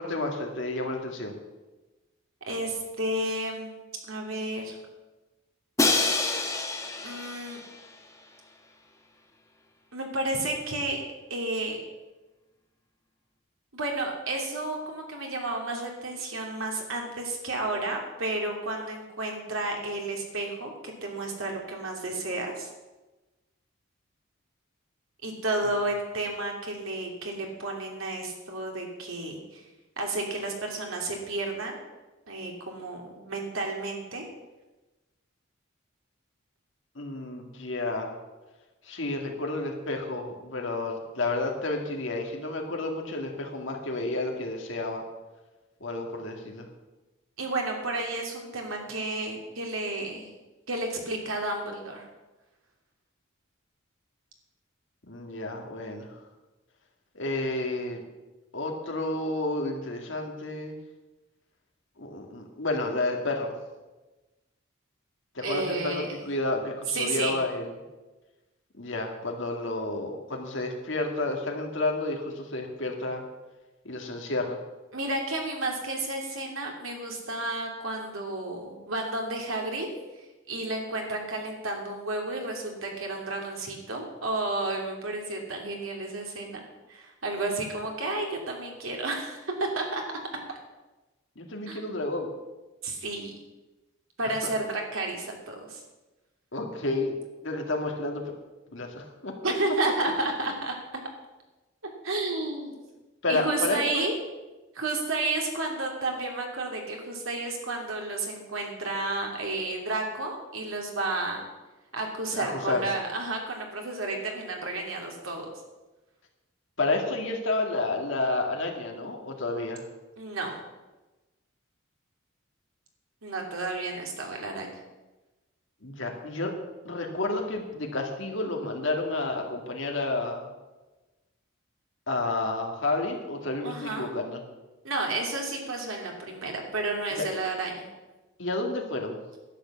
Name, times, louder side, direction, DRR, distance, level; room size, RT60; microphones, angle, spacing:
voice 1, 0.0-1.4 37.0-38.2 38.9-45.0 45.8-46.7 55.1-56.1 57.2-58.0 58.5-60.8 62.0-63.5 65.4-67.7 68.8-73.2 73.8-74.6 91.4-92.3 94.4-94.5 96.5-98.2 98.7-99.3 103.2-104.1 112.3-112.9 116.8-119.8 125.8-126.5 126.8-130.5 132.1-134.4 137.1-137.3 138.4-139.2, left 2 dB, 65° left, 2 dB, 2.2 m, -30 dB
voice 2, 2.5-3.7 4.0-4.8 7.0-7.6 9.9-11.0 11.3-11.8 13.7-22.7 25.2-29.6 30.0-31.7 32.3-34.2 47.4-50.3 50.7-52.1 65.4-66.3 66.9-67.4 74.9-79.9 80.5-86.6 86.9-90.0 91.7-91.8 92.8-93.3 94.2-95.8 99.4-101.0 102.0-102.7 103.3-104.1 104.7-111.4 111.9-115.5 120.2-120.5 123.2-124.7 133.6-134.1 134.8-137.9, right 2 dB, 80° right, 1 dB, 2.9 m, -31 dB
Crash cymbal, 5.8-7.8, left 3 dB, 15° left, 1.2 m, -27 dB
11.5 x 9.1 x 7.2 m, 1.1 s
head